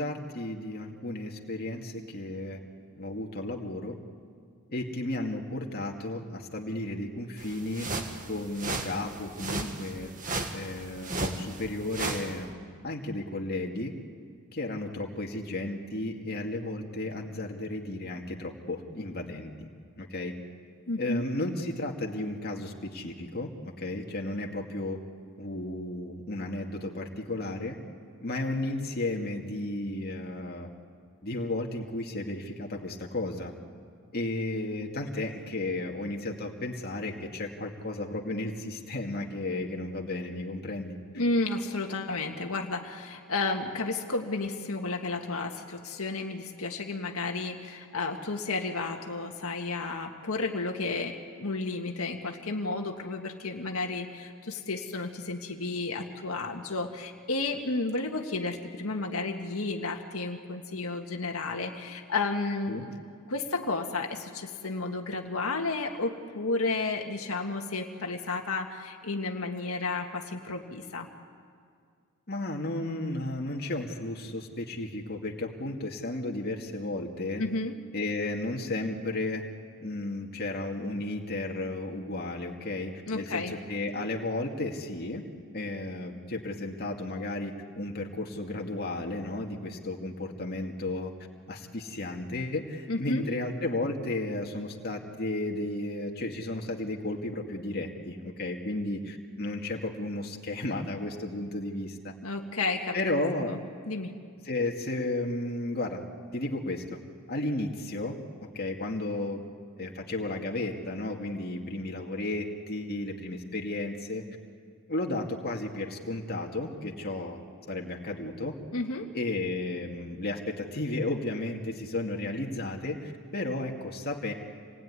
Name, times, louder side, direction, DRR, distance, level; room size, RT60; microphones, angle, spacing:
voice 1, 0.0-2.6 3.0-3.9 4.7-7.9 8.3-10.1 10.5-12.5 12.8-14.0 14.5-19.7 20.0-20.3 21.0-25.0 25.4-27.8 28.2-30.7 31.2-33.5 34.1-41.0 62.7-62.8 72.3-77.4 77.9-79.4 79.8-85.3 85.5-91.1 91.5-102.1 102.9-103.5 104.4-106.0 106.3-106.8 107.3-109.4 109.8-114.2 114.9-117.4 117.7-118.6 119.1-124.3, left 2 dB, 45° left, 1 dB, 2.3 m, -33 dB
sound 1, 7.4-12.3, right 2 dB, 40° right, 1.9 m, -35 dB
voice 2, 20.9-21.2 41.1-62.9 63.3-71.1 77.4-77.8 83.1-83.5 92.9-93.3 102.2-103.0 103.5-103.6 103.9-104.1 118.7-119.2, left 3 dB, 85° left, 2 dB, 1.9 m, -32 dB
27.5 x 20.0 x 9.8 m, 2.2 s
head